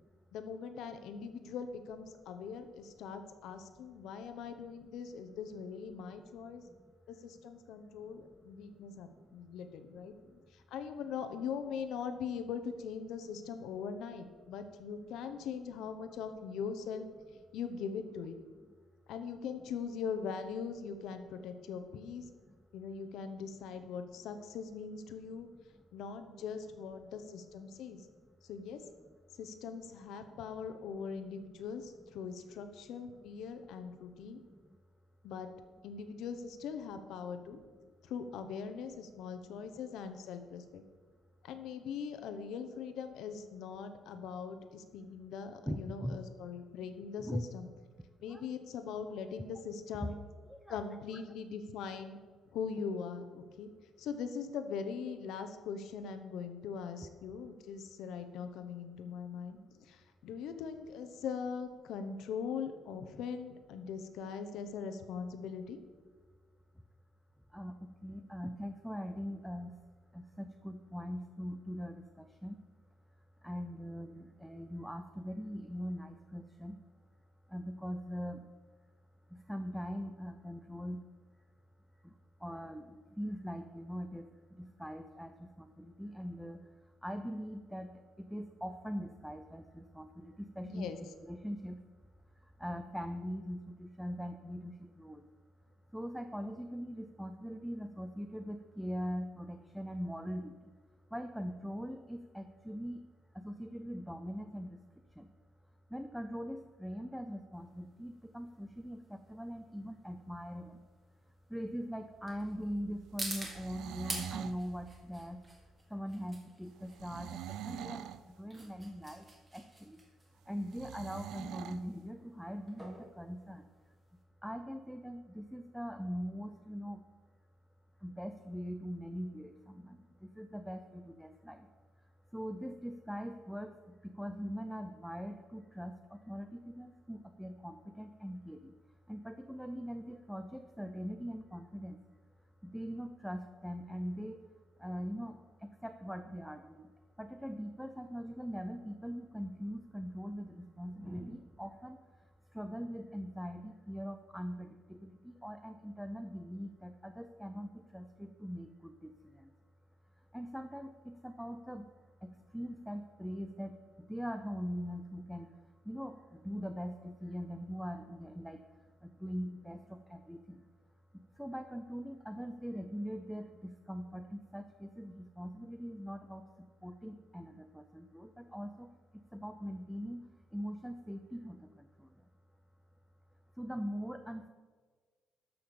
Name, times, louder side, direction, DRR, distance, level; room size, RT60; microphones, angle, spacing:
voice 1, 0.3-6.6 7.1-17.1 17.5-18.4 19.1-22.3 22.7-25.5 25.9-28.1 28.4-28.8 29.3-34.4 35.2-35.5 35.8-37.6 38.0-40.8 41.4-47.7 48.2-50.2 50.7-52.2 52.5-53.7 54.0-65.8 90.6-91.0, left 6 dB, 75° left, 8 dB, 1.0 m, -41 dB
voice 2, 45.7-46.2 47.2-47.5 48.3-48.4 50.0-50.1 50.5-50.8 67.5-69.8 70.1-72.6 73.4-76.7 77.5-78.4 79.5-81.0 82.4-82.8 83.2-84.3 84.6-86.6 87.0-87.9 88.2-91.8 92.6-95.2 95.9-100.5 101.1-103.0 103.4-104.8 105.2-105.3 105.9-110.8 111.5-115.4 115.9-118.0 118.4-119.2 119.5-120.0 120.5-123.6 124.4-127.0 128.0-130.0 130.4-131.6 132.3-133.7 134.2-138.7 139.1-142.0 142.6-144.4 144.8-145.3 145.8-146.9 147.2-152.0 152.5-159.1 160.3-161.8 162.2-165.5 165.9-168.6 169.2-170.6 171.4-176.4 176.8-178.9 179.3-180.2 180.5-181.6 183.6-184.5, equal, ahead, 8 dB, 0.4 m, -41 dB
sound 1, 107.6-124.2, right 2 dB, 15° right, 2.0 m, -48 dB
sound 2, 113.4-114.6 117.0-118.2 120.7-121.8, right 10 dB, 75° right, 0.5 m, -44 dB
13.0 x 5.8 x 7.0 m, 1.5 s
cardioid pair, 175°, 0 cm